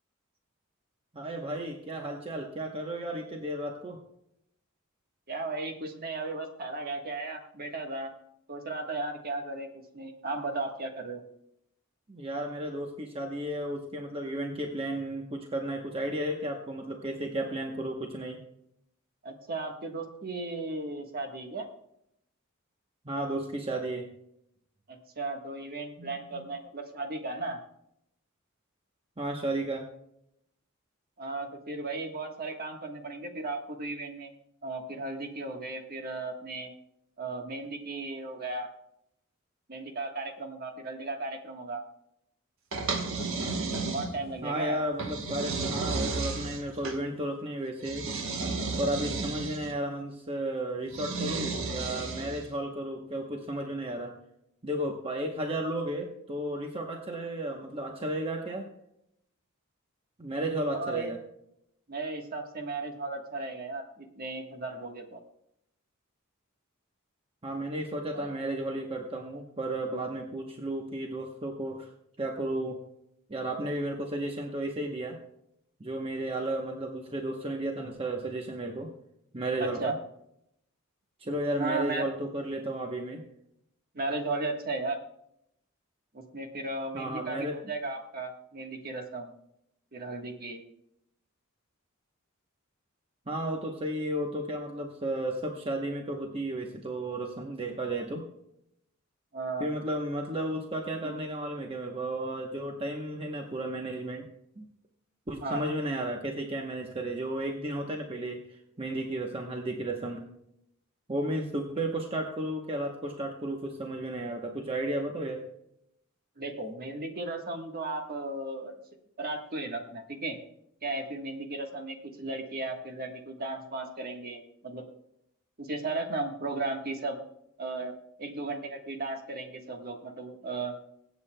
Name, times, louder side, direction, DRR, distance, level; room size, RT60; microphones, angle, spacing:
voice 1, 1.1-4.0 12.1-18.4 23.0-24.1 26.0-26.5 29.2-29.8 44.4-48.1 48.8-54.1 54.6-58.7 60.2-61.2 67.4-71.9 72.2-72.8 73.3-75.2 75.8-78.9 79.3-79.9 81.2-83.2 86.9-87.5 93.3-98.2 99.6-104.3 104.6-104.7 105.3-110.3 111.1-115.4, right 1 dB, 25° right, 2 dB, 1.0 m, -33 dB
voice 2, 5.3-8.1 8.5-9.7 9.9-11.2 19.2-21.7 24.9-27.6 31.2-34.3 34.6-36.7 37.2-38.7 39.7-41.8 43.9-44.8 60.7-61.1 61.9-65.2 68.1-68.3 79.6-79.9 81.6-82.1 83.9-85.0 86.1-89.3 89.9-90.6 99.3-99.7 100.9-101.2 105.4-105.6 116.4-118.7 119.2-120.4 120.8-124.8 125.6-127.2 127.6-127.9 128.2-130.7, right 2 dB, 45° right, 4 dB, 1.3 m, -35 dB
sound 1, 42.7-44.4 45.0-47.0 47.8-49.7 50.9-52.5, right 3 dB, 65° right, 1.2 m, -33 dB
23.5 x 8.2 x 2.2 m, 0.77 s
head